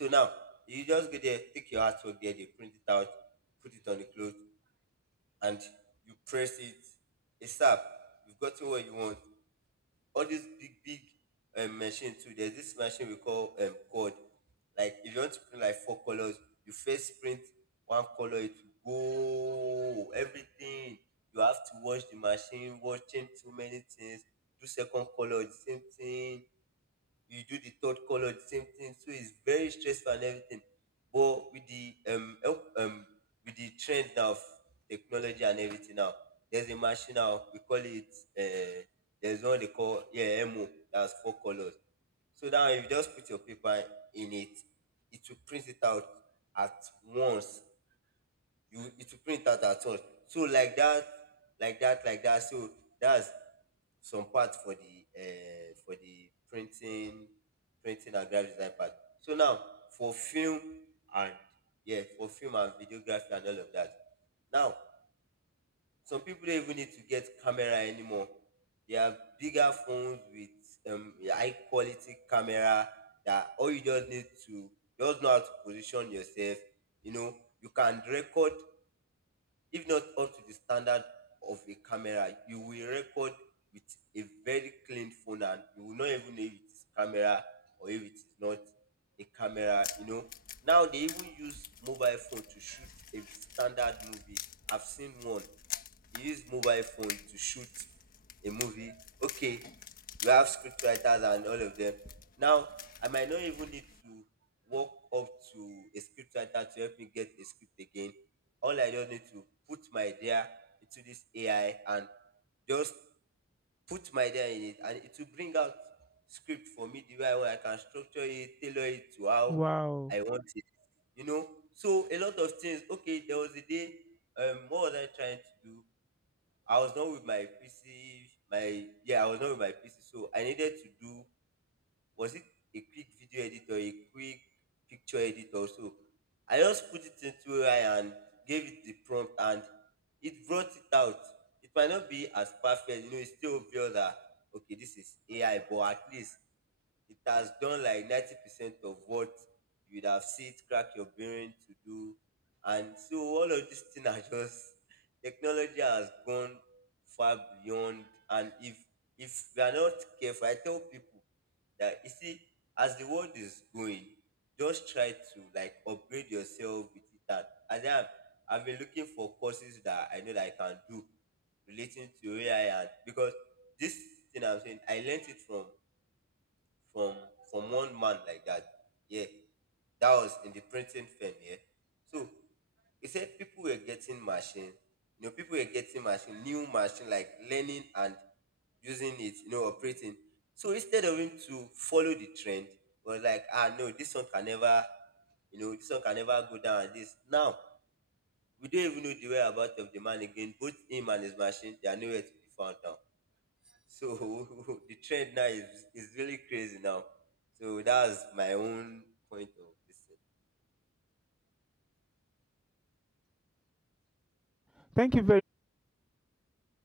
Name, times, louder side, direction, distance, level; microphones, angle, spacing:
voice 1, 0.0-3.3 3.9-4.5 5.4-5.7 6.3-6.8 7.4-8.1 8.4-9.2 10.1-11.0 11.5-14.3 14.8-16.4 16.9-17.5 17.9-18.5 18.8-21.0 21.3-24.2 24.6-26.4 27.3-30.6 31.1-33.1 33.5-34.6 34.9-36.2 36.5-38.0 38.4-38.8 39.2-41.8 42.4-44.5 45.2-46.2 46.5-47.6 48.7-51.3 51.6-53.5 54.1-56.3 56.5-57.3 57.8-60.8 61.1-61.4 61.9-64.0 64.5-64.9 66.1-68.4 68.9-70.5 70.8-74.7 75.0-76.7 77.0-77.4 77.8-78.7 79.7-83.5 84.1-86.6 87.0-88.7 89.4-90.3 90.6-92.9 93.1-93.3 93.6-94.4 94.7-95.8 96.1-97.7 98.4-99.7 100.2-102.1 102.4-104.2 104.7-106.0 106.3-107.5 107.9-108.2 108.6-109.4 109.7-110.7 111.1-112.2 112.7-113.0 113.9-115.9 116.5-119.6 120.1-120.4 121.2-125.8 126.7-128.3 128.5-131.2 132.2-132.4 132.7-133.0 133.3-134.4 135.1-136.0 136.5-139.8 140.2-141.4 141.8-144.3 144.7-144.9 145.3-146.3 147.3-149.4 149.9-151.5 151.9-152.1 152.6-154.6 155.2-156.6 157.2-158.8 159.2-159.3 159.6-161.0 161.8-162.4 162.8-164.1 164.6-166.9 167.3-171.0 171.7-173.4 173.8-174.1 174.3-175.7 176.9-178.7 179.1-179.4 180.0-181.6 182.1-182.4 183.0-184.8 185.2-188.3 188.8-190.2 190.6-192.7 193.1-195.1 195.5-197.7 198.6-202.3 202.6-203.0 204.0-207.1 207.6-209.0 209.3-209.7, right 4 dB, 50° right, 0.8 m, -33 dB
sound 1, 89.5-104.0, left 9 dB, 45° left, 1.5 m, -46 dB
voice 2, 119.5-120.1 214.8-215.4, equal, 5° right, 0.6 m, -27 dB
head